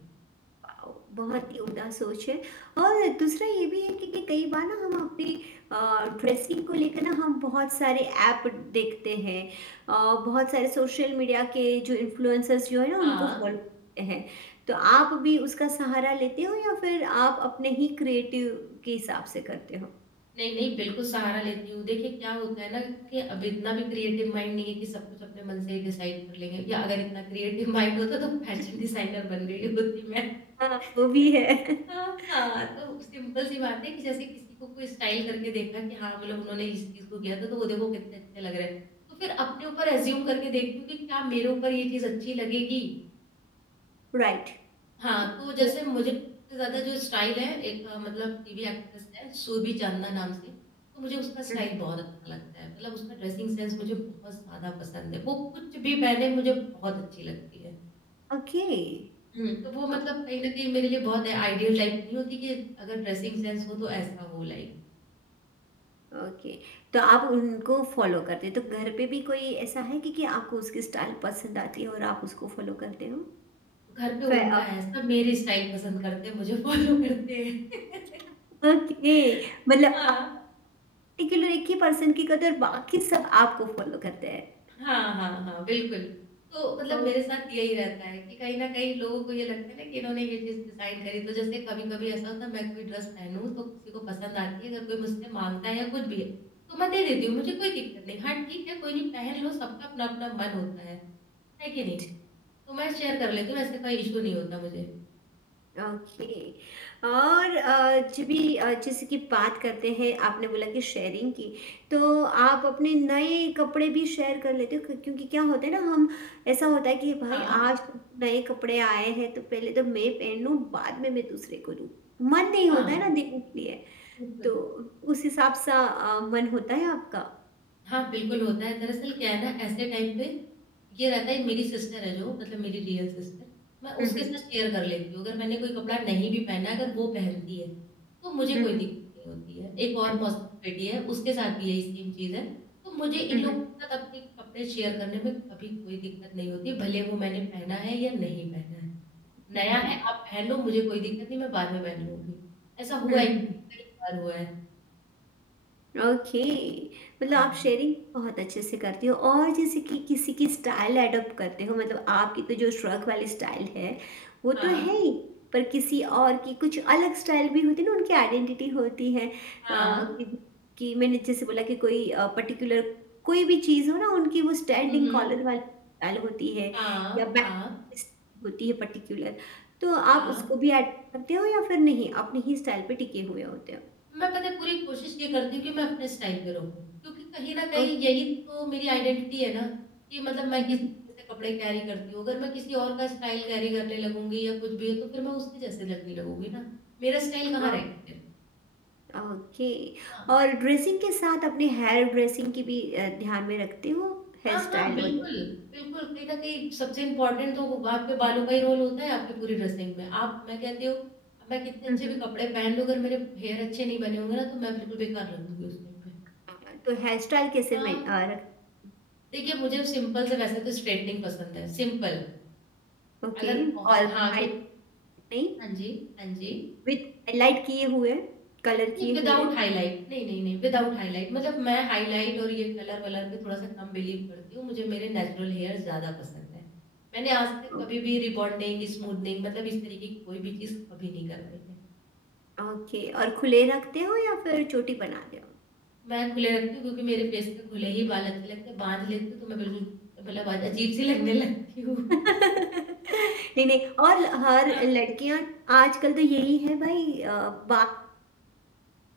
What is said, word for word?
बहुत ही उम्दा सोच है। और दूसरा ये भी है कि, कि कई बार ना हम अपनी ड्रेसिंग को लेकर ना हम बहुत सारे ऐप देखते हैं, अ, बहुत सारे सोशल मीडिया के जो इन्फ्लुएंसर्स जो है ना उनको हाँ। फॉलो करते हैं। तो आप भी उसका सहारा लेते हो या फिर आप अपने ही क्रिएटिव के हिसाब से करते हो? नहीं, नहीं, बिल्कुल सहारा लेती हूँ। देखिए क्या होता है ना कि अब इतना भी क्रिएटिव माइंड नहीं है कि सब कुछ अपने मन से ही डिसाइड कर लेंगे या अगर इतना क्रिएटिव माइंड होता तो फैशन डिज़ाइनर बन गई होती मैं। हाँ, वो भी है। हाँ, हाँ, तो सिंपल सी बात है कि जैसे किसी को कोई स्टाइल करके देखा कि हाँ, मतलब उन्होंने इस चीज़ को किया था तो वो देखो कितने अच्छे लग रहे हैं। तो फिर अपने ऊपर अज़्यूम करके देखती हूँ कि क्या मेरे ऊपर ये चीज़ अच्छी लगेगी? राइट। हाँ, तो जैसे मुझे सबसे ज़्यादा जो स्टाइल है एक अ, मतलब टीवी एक्ट्रेस है सुरभि चांदना नाम से, तो मुझे उसका स्टाइल बहुत अच्छा लगता है। मतलब उसका ड्रेसिंग सेंस मुझे बहुत ज़्यादा पसंद है। वो कुछ भी पहने मुझे बहुत अच्छी लगती है। ओके। हुँ, तो वो मतलब कहीं न कहीं मेरे लिए बहुत आइडियल टाइप नहीं होती कि अगर ड्रेसिंग सेंस हो तो ऐसा हो लाइक। ओके, तो आप उनको फॉलो करते हो, तो घर पे भी कोई ऐसा है कि, कि आपको उसकी स्टाइल पसंद आती है और आप उसको फॉलो करते हो? घर पे फिर उल्टा आप है, सब मेरी स्टाइल पसंद करते हैं, मुझे फॉलो करते हैं। ओके, मतलब आप हाँ। पर्टिकुलर एक ही पर्सन की करते हो और बाकी सब आपको फॉलो करते हैं। हाँ, हाँ, हाँ, बिल्कुल। तो मतलब ओ मेरे साथ यही रहता है कि कहीं न कहीं लोगों को ये लगता है ना कि इन्होंने ये चीज़ डिज़ाइन करी, तो जैसे कभी-कभी ऐसा होता है मैं कोई ड्रेस पहनूँ तो किसी को पसंद आती है, अगर कोई मुझसे माँगता है या कुछ भी है, तो मैं दे देती हूँ, मुझे कोई दिक्कत नहीं। हाँ, ठीक है, कोई नहीं पहन लो, सबका अपना-अपना मन होता है, है कि नहीं? तो मैं शेयर कर लेती हूँ, ऐसे कोई इश्यू नहीं होता मुझे। ओके। और अ, जब भी अ, जैसे कि बात करते हैं, आपने बोला कि शेयरिंग की, तो आप अपने नए कपड़े भी शेयर कर लेते हो? क्यों- क्योंकि क्या होता है ना, हम ऐसा होता है कि भाई हाँ। आज तो नए कपड़े आए हैं तो पहले तो मैं पहन लूं, बाद में मैं दूसरे को दूं। मन नहीं होता है हाँ, ना देने के लिए, तो बिल्कुल। उस हिसाब से अ, मन होता है आपका? हाँ, बिल्कुल होता है। दरअसल क्या है ना, ऐसे टाइम पे ये रहता है मेरी सिस्टर है जो मतलब मेरी रियल सिस्टर, मैं उसके हम्म। साथ शेयर कर लेती हूँ। अगर मैंने कोई कपड़ा नहीं भी पहना है, अगर वो पहनती है, तो मुझे कोई हम्म। दिक्कत नहीं होती है। एक और मौसी की बेटी है, उसके साथ भी यही सेम चीज़ है। तो मुझे इन लोगों हम्म। के साथ अपने कपड़े शेयर करने में कभी कोई दिक्कत नहीं होती, भले वो मैंने पहना है या नहीं पहना है। नया है, आप पहन लो, मुझे कोई दिक्कत नहीं, मैं बाद में पहन लूँगी। ऐसा हुआ है, हम्म। कई बार हुआ है। ओके, मतलब आप हाँ। शेयरिंग बहुत अच्छे से करती हो। और जैसे कि किसी की स्टाइल अडॉप्ट करते हो, मतलब आपकी तो जो श्रग वाली स्टाइल है वो तो हाँ, है ही, पर किसी और की कुछ अलग स्टाइल भी होती है ना, उनकी आइडेंटिटी होती है। अ, हाँ। कि, कि मैंने जैसे बोला कि कोई पर्टिकुलर कोई भी चीज़ हो ना, उनकी वो हुँ, स्टैंडिंग हुँ। कॉलर वाली स्टाइल होती है हाँ, या बैक हाँ, होती है पर्टिकुलर, तो आप हाँ। उसको भी ऐड करते हो या फिर नहीं, अपने ही स्टाइल पे टिके हुए होते हो? मैं पता है पूरी कोशिश ये करती हूँ कि मैं अपने स्टाइल पे रहूँ, क्योंकि कहीं न कहीं यही तो मेरी आइडेंटिटी है ना, कि मतलब मैं किस ओके। तरीके से कपड़े कैरी करती हूँ। अगर मैं किसी और का स्टाइल कैरी करने लगूँगी या कुछ भी है, तो फिर मैं उसके जैसे लगने लगूँगी ना। मेरा स्टाइल कहाँ रह गया फिर? ओके। हाँ। और ड्रेसिंग के साथ अपने हेयर ड्रेसिंग की भी अ, ध्यान में रखते हो? हेयर हाँ, हाँ, स्टाइल वगैरह? बिल्कुल, बिल्कुल, कहीं न कहीं सबसे इम्पोर्टेंट तो वो आपके बालों का ही रोल होता है आपकी पूरी ड्रेसिंग में। आप मैं कहती हूँ, मैं कितने हुँ, अच्छे भी हुँ। कपड़े पहन लूँ, अगर मेरे हेयर अच्छे नहीं बने होंगे ना, तो मैं बिल्कुल बेकार लगूँगी उस टाइम पे। हाँ, तो हेयर स्टाइल कैसे में हाँ। अ, रख देखिए, मुझे सिंपल से वैसे तो स्ट्रेटनिंग पसंद है, सिंपल। ओके। अगर बहुत और हाँ, हाइलाइट क्योंकि नहीं, हाँ जी, हाँ जी। विथ हाइलाइट किए हुए, कलर नहीं, किए हुए? विदाउट हाइलाइट नहीं, नहीं, नहीं, विदाउट हाइलाइट मतलब मैं हाइलाइट और ये कलर-वलर पे थोड़ा-सा कम बिलीव करती हूँ, मुझे मेरे नेचुरल हेयर ज़्यादा पसंद है। मैंने आज तक ओ कभी भी रिबॉन्डिंग, स्मूथनिंग मतलब इस तरीके की कोई भी चीज़ कभी नहीं करवाई है। ओके, और खुले रखते हो या फिर चोटी बनाते हो? मैं खुले रखती हूँ क्योंकि मेरे फेस पे खुले ही बाल अच्छे लगते हैं, बाँध लेती हूँ तो मैं बिल्कुल मतलब आज अजीब-सी लगने लगती हूँ। नहीं, नहीं, और हर हाँ, लड़कियाँ आजकल तो यही है भाई, अ, बा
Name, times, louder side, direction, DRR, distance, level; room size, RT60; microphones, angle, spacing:
voice 1, 0.8-13.6 14.0-18.6 18.8-19.9 30.6-31.8 32.2-32.4 44.1-44.6 45.6-45.7 51.5-51.7 58.3-59.1 66.1-73.2 74.3-74.6 78.6-79.9 81.2-84.4 86.9-87.1 105.8-117.8 118.2-121.9 122.2-124.1 124.4-127.2 134.0-134.3 138.5-138.8 140.1-140.2 143.3-143.6 149.5-149.9 153.1-153.5 155.9-165.2 165.5-170.4 170.8-172.8 173.2-175.6 176.0-177.5 178.4-178.8 179.1-180.8 181.1-183.8 187.7-187.9 190.6-190.9 197.6-197.8 199.1-204.2 204.4-205.1 211.9-212.2 216.5-218.4 223.2-224.5 225.3-225.5 226.9-227.0 227.3-228.2 228.6-229.5 237.7-237.8 242.6-245.2 252.1-257.8, right 3 dB, 55° right, 7 dB, 0.8 m, -26 dB
voice 2, 13.0-13.4 20.3-24.9 25.3-30.2 31.9-34.2 34.7-38.7 39.2-42.9 45.0-46.1 46.5-50.5 50.9-57.7 59.3-64.6 73.9-78.2 79.1-79.4 79.9-80.3 84.8-86.1 86.5-93.6 94.1-96.2 96.7-101.0 101.6-102.0 102.7-104.9 117.3-117.6 122.7-122.9 124.2-124.5 127.8-130.3 130.9-133.2 133.8-137.7 138.2-138.8 139.2-140.3 140.6-142.4 142.8-143.5 143.8-144.2 144.5-146.0 146.3-148.8 149.5-152.3 152.8-153.3 154.0-154.5 157.3-157.5 164.5-164.8 169.6-170.0 174.8-175.2 176.7-177.7 180.1-180.4 184.1-189.7 190.1-190.6 191.4-196.6 197.0-197.8 200.1-200.3 204.4-211.0 211.4-216.1 217.7-218.0 219.3-222.2 223.3-224.5 225.6-226.6 228.9-236.6 237.1-237.5 237.8-241.6 246.0-249.8 250.2-251.5 251.7-252.0 254.7-254.8, equal, 45° left, -2 dB, 3.3 m, -30 dB
15.5 x 5.4 x 2.4 m, 0.64 s
head